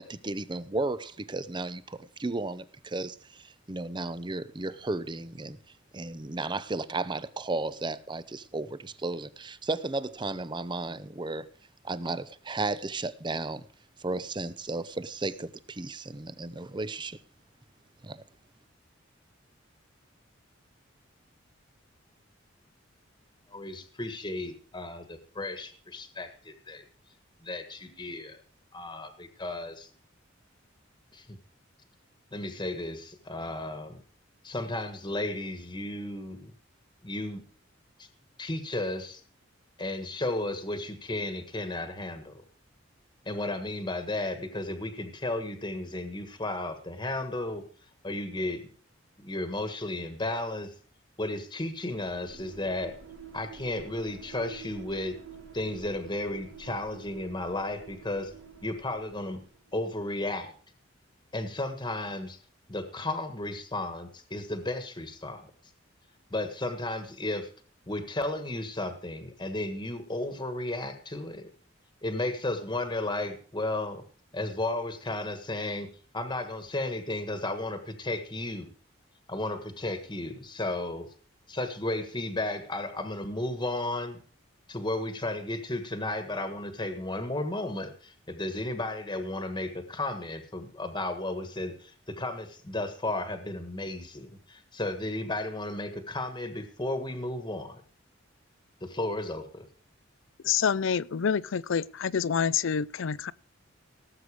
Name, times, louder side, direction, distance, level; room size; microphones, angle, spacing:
voice 1, 0.0-5.6 5.9-11.5 11.8-13.6 14.0-17.2 18.0-18.2, right 2 dB, 25° right, 0.7 m, -34 dB
voice 2, 23.5-26.8 27.4-28.4 28.7-29.9 31.1-31.4 32.3-34.0 34.4-36.5 37.0-37.4 38.0-38.1 38.4-39.2 39.8-42.4 43.2-47.6 48.0-48.6 49.2-50.7 51.2-52.9 53.3-55.2 55.5-58.3 58.6-59.4 59.7-60.5 61.3-62.4 62.7-65.5 66.3-67.5 67.9-71.4 72.0-74.0 74.3-75.9 76.1-78.7 79.3-81.1 81.5-84.2 84.7-97.8 98.8-99.7, left 2 dB, 25° left, 1.5 m, -34 dB
sound 1, 51.9-59.7, right 6 dB, 80° right, 1.7 m, -48 dB
voice 3, 100.4-103.3, left 7 dB, 70° left, 0.5 m, -27 dB
18.0 x 8.0 x 4.9 m
head